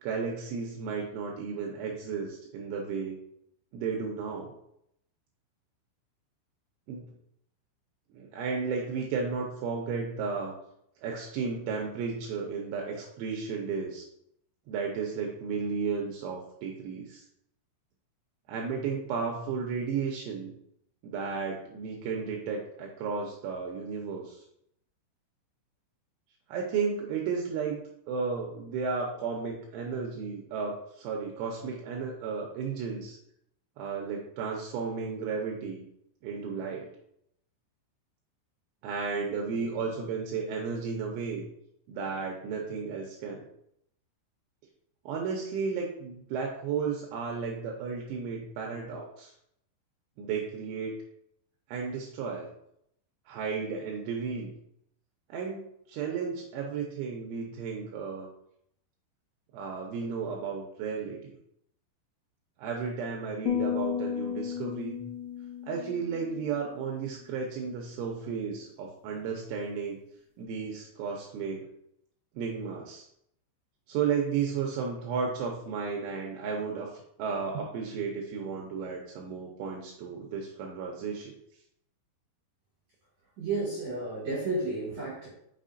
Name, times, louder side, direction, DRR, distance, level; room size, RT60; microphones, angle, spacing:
voice 1, 0.0-3.2 3.7-4.5 6.9-7.1 8.1-10.6 11.0-14.0 14.7-17.2 18.5-20.5 21.0-24.4 26.5-33.2 33.8-35.8 36.2-36.9 38.8-41.4 41.9-43.5 45.1-49.3 50.2-50.9 51.7-52.5 53.3-54.5 55.3-55.6 55.9-58.3 59.5-61.3 62.6-65.1 65.7-70.0 70.4-71.7 72.4-73.1 73.9-76.9 77.2-81.4, right 5 dB, 80° right, 0 dB, 2.9 m, -33 dB
sound 1, 63.5-66.9, left 9 dB, 85° left, 2.5 m, -34 dB
voice 2, 83.4-85.3, right 2 dB, 55° right, -8 dB, 2.1 m, -32 dB
6.5 x 5.7 x 2.6 m, 0.73 s
omnidirectional pair, 5.9 m